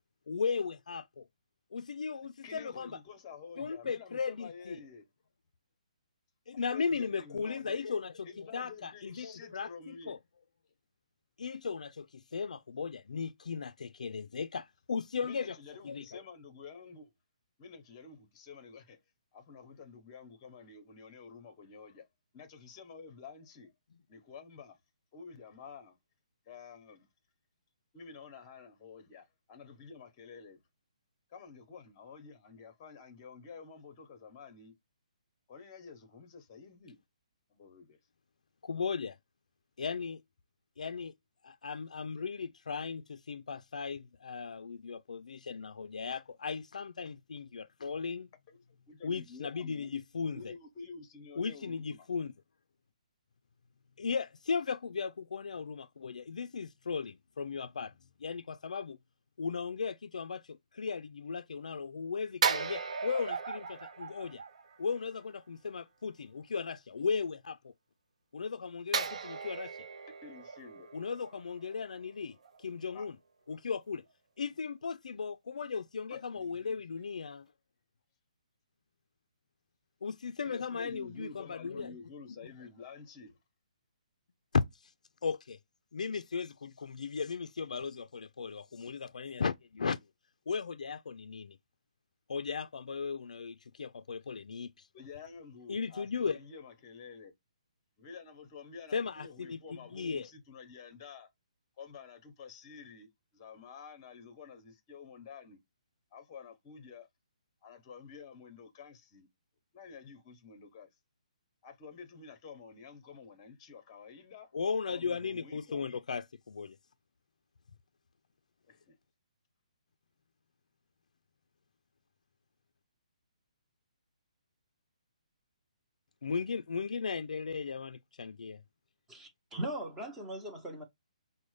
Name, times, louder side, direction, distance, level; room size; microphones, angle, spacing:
voice 1, 0.3-1.3 1.7-3.0 3.6-4.8 6.5-10.2 11.4-15.6 15.8-16.2 38.6-39.2 39.8-40.2 40.8-41.1 41.4-48.3 49.0-50.5 51.4-52.3 54.0-57.9 58.2-59.0 59.4-64.4 64.8-67.7 68.3-69.8 70.9-73.2 73.5-74.0 74.4-77.5 80.0-82.0 84.5-84.9 85.2-85.6 85.9-90.0 90.5-91.6 92.3-94.9 95.7-96.4 98.9-100.3 114.5-116.8 126.2-128.6, left 5 dB, 85° left, 0.3 m, -36 dB
voice 2, 2.4-5.0 6.7-7.8 8.2-10.1 15.2-17.1 17.6-19.0 19.3-22.1 22.3-23.7 24.1-24.8 25.1-26.0 26.5-27.1 27.9-30.6 31.3-34.7 35.5-37.0 37.5-38.0 48.5-49.9 50.3-52.1 70.2-70.9 72.9-73.1 76.1-77.1 80.4-83.4 94.9-97.3 98.0-101.3 101.8-105.6 106.1-107.1 107.6-109.3 109.7-110.9 111.6-114.5 114.9-115.8 118.7-119.0, left 5 dB, 25° left, 0.8 m, -50 dB
sound 1, 62.4-65.1 68.9-72.1 72.4-72.6, right 5 dB, 60° right, 0.6 m, -36 dB
voice 3, 129.1-130.8, right 1 dB, 10° right, 0.7 m, -39 dB
5.1 x 2.1 x 3.1 m
hypercardioid pair, 170°, 4 cm